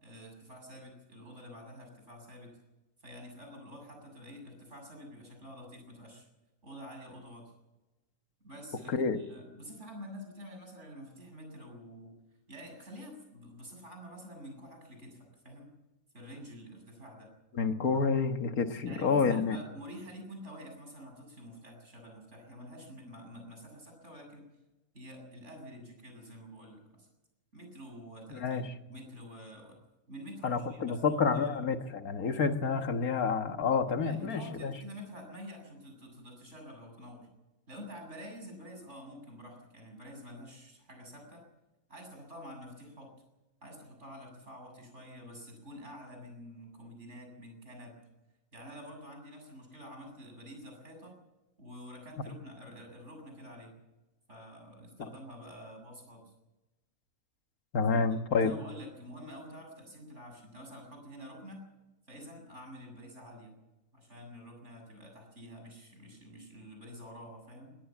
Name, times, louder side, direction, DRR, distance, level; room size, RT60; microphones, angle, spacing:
voice 1, 0.0-2.5 3.0-6.3 6.6-7.5 8.4-12.1 12.5-15.7 16.1-17.3 18.9-24.5 24.9-27.1 27.5-29.8 30.1-31.7 34.0-37.3 37.7-41.4 41.9-43.1 43.6-48.0 48.5-51.1 51.6-53.7 54.3-56.3 57.9-61.7 62.1-63.5 63.9-67.8, equal, 55° right, 3 dB, 7.8 m, -48 dB
voice 2, 17.5-19.6 28.3-28.6 30.4-34.7 55.0-55.1 57.7-58.5, left 5 dB, 90° left, 7 dB, 1.9 m, -29 dB
22.5 x 17.5 x 7.3 m, 1.1 s
omnidirectional pair, 1.5 m